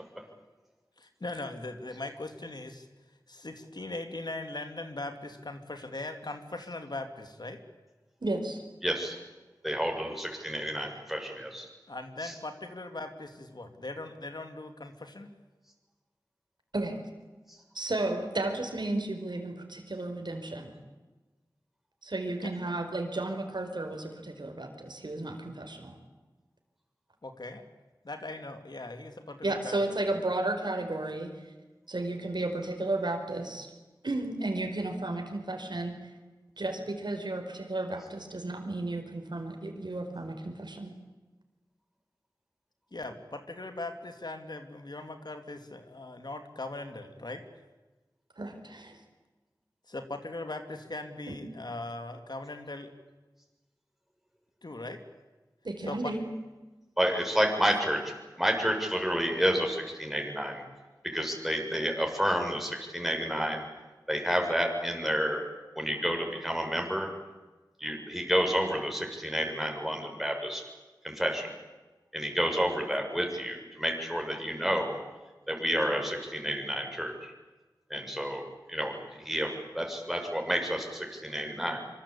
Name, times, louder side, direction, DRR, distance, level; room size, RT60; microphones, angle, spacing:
voice 1, 1.0-2.9 3.3-7.6 11.9-15.3 22.4-22.5 27.2-27.6 28.0-29.8 42.9-47.4 49.9-52.9 54.6-55.0 55.8-56.1, left 2 dB, 65° left, 6 dB, 2.9 m, -40 dB
voice 2, 8.2-8.6 16.7-17.0 17.7-20.7 22.0-25.9 29.4-31.3 31.9-33.7 34.0-36.0 36.6-40.9 48.4-49.0 55.6-56.2, right 2 dB, 70° right, 5 dB, 4.8 m, -33 dB
voice 3, 8.8-9.2 9.6-11.7 12.2-12.3 17.5-17.6 57.0-58.1 58.4-60.6 61.1-63.7 64.1-65.4 65.7-67.1 67.8-70.6 71.0-71.5 72.1-75.0 75.5-77.3 77.9-78.4 78.7-81.8, equal, 5° right, 2 dB, 6.8 m, -30 dB
26.0 x 25.0 x 8.7 m, 1.2 s
wide cardioid pair, 50°, 8 cm